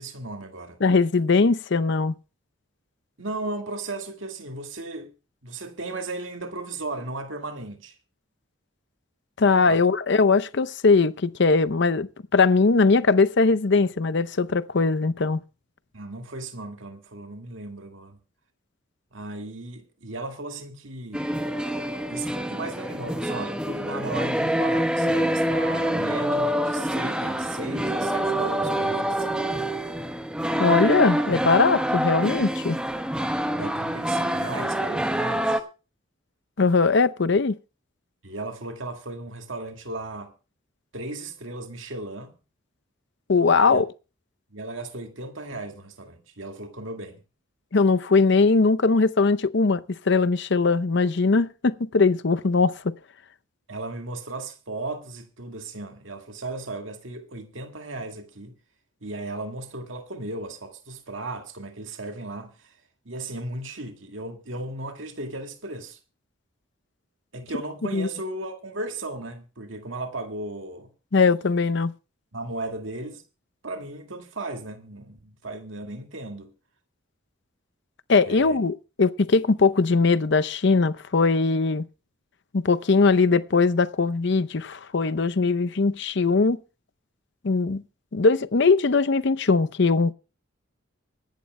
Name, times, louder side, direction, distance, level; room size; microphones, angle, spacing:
voice 1, 0.0-0.8 3.2-5.1 5.4-8.0 9.6-9.8 15.9-18.2 19.1-21.3 21.9-29.5 33.2-33.3 33.6-35.6 38.2-40.3 40.9-42.4 43.7-43.8 44.5-47.2 53.7-58.6 59.0-62.8 63.1-66.0 67.3-70.9 72.3-73.2 73.6-76.5 78.3-78.6, right 2 dB, 70° right, 2.0 m, -36 dB
voice 2, 0.8-2.1 9.4-15.4 30.6-32.8 36.6-37.6 43.3-43.9 47.7-52.9 67.9-68.1 71.1-71.9 78.1-81.8 82.5-86.6 87.4-87.8 88.1-90.1, left 4 dB, 60° left, 0.6 m, -20 dB
sound 1, 21.1-35.6, right 1 dB, 5° right, 1.0 m, -26 dB
24.5 x 11.5 x 2.2 m
head